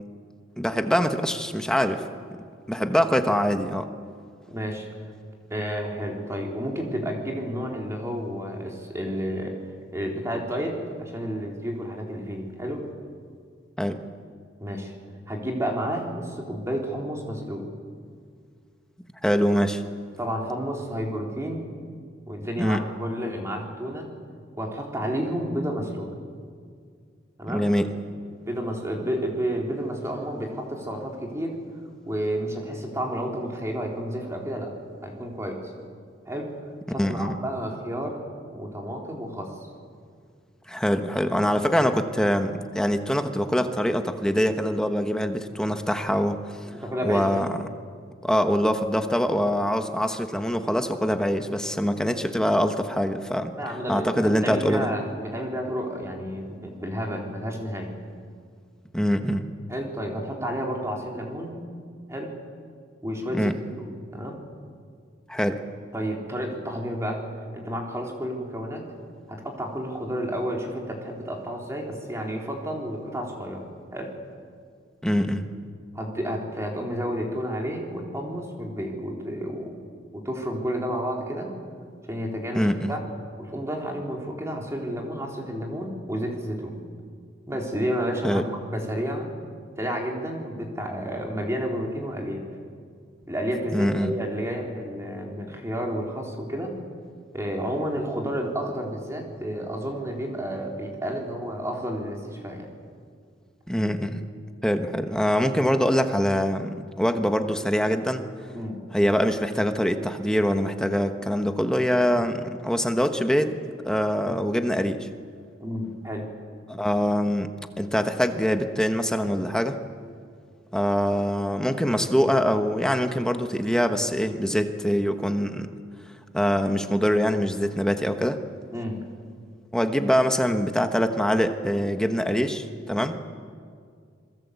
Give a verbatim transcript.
بحبها، ما تبقاش مش عارف. بحبها قطع عادي اه. ماشي. آه حلو. طيب وممكن تبقى تجيب النوع اللي هو الس- اللي بتاع الدايت عشان الزيوت والحاجات اللي فيه حلو. حلو. ماشي. هتجيب بقى معاه نص كوباية حمص مسلوق. حلو ماشي. طبعا حمص هاي بروتين، والدنيا معاك امم. فل، معاك تونة. وهتحط عليهم بيضة مسلوقة. تمام. جميل. بيضة مسلوقة، الب- الب- البيض المسلوق عموما بيتحط في سلطات كتير، ومش هتحس بطعمه لو انت متخيله هيكون زفر او كده، لا هيكون كويس. حلو. تحط معاهم امم. بقى خيار وطماطم وخس. حلو حلو. انا على فكره انا كنت يعني التونه كنت باكلها بطريقه تقليديه كده، اللي هو بجيب علبه التونه افتحها و... تاكلها و... بعيش عادي. اه واللي هو افضيها في طبق وعصرة ليمون وخلاص واكلها بعيش، بس ما كانتش بتبقى الطف حاجه، لا يا عم، ده فاعتقد اللي الناس انت بتعمل هتقوله ده. بيها بتعمل بيها طرق يعني بالهبل ملهاش نهاية. امم. حلو. طيب هتحط عليها برضو عصير ليمون. حلو. وشوية زيت امم. زيتون. تمام. حلو. طيب طريقة التحضير بقى، انت معاك خلاص كل المكونات. هتقطع كل الخضار الأول، شوف انت بتحب تقطعه ازاي، بس يعني يفضل قطع صغيرة. حلو. امم. هت... هت... هتقوم مزود التون عليه والحمص والبيض وت... و... وتفرم كل ده مع بعض كده عشان يتجانس وبتاع. امم. وتقوم ضايف عليهم من فوق كده عصير الليمون، عصرة الليمون وزيت الزيتون. بس دي يا باشا معاك حلو. وجبة سريعة، سريعة جدا، بتاع مليانة بروتين وألياف. الألياف بالذات اللي هي امم. اللي جاية من ال... من الخيار والخس وكده. آه، عموما الخضار الأخضر بالذات آه، أظن بيبقى بيتقال إن هو أفضل للاستشفاء يعني. امم. حلو حلو. آه ممكن برضه اقول لك على وجبه برضه سريعه جدا. مم. هي بقى مش محتاجه طريقه تحضير ولا محتاجه الكلام ده كله. هي هو سندوتش بيض آه وجبنه قريش. مم. حلو. آه انت هتحتاج بيضتين مثلا ولا حاجه. آه ممكن مسلوقه، او يعني ممكن برضه تقليها، بس ايه بزيت يكون آه مش مضر، يعني مش زيت نباتي او كده. مم. وهتجيب بقى مثلا بتاع ثلاث معالق آه، جبنه قريش. تمام.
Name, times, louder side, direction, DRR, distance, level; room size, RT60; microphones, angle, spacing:
voice 1, 0.6-2.1 2.7-3.9 13.8-14.0 19.2-19.8 22.6-22.8 27.5-27.9 37.0-37.4 40.7-46.4 47.0-47.5 48.2-53.5 53.9-54.9 58.9-59.4 63.3-63.6 65.3-65.6 75.0-75.5 82.5-82.9 88.2-88.4 93.7-94.1 103.7-104.2 104.6-108.2 108.9-113.6 113.8-115.1 116.7-117.5 117.8-119.8 120.7-125.7 126.3-128.4 129.7-133.2, equal, 5° left, 7 dB, 1.2 m, -24 dB
voice 2, 4.5-4.9 5.5-9.5 9.9-12.9 14.6-14.9 15.3-17.7 20.2-21.6 22.3-24.1 24.6-26.1 27.4-27.7 28.4-31.5 32.1-34.7 35.0-35.6 36.3-36.5 36.9-38.2 38.5-39.5 46.8-47.4 53.6-57.9 59.7-61.5 62.1-62.3 63.0-64.4 65.9-67.2 67.5-68.8 69.3-73.6 73.9-74.1 75.9-79.8 80.1-81.5 82.1-83.0 83.4-86.7 87.5-89.3 89.8-92.4 93.2-96.7 97.3-102.7 108.5-108.8 115.6-116.3 128.7-129.0, equal, 15° right, 1 dB, 3.8 m, -31 dB
27.0 x 22.0 x 8.2 m, 2.1 s
head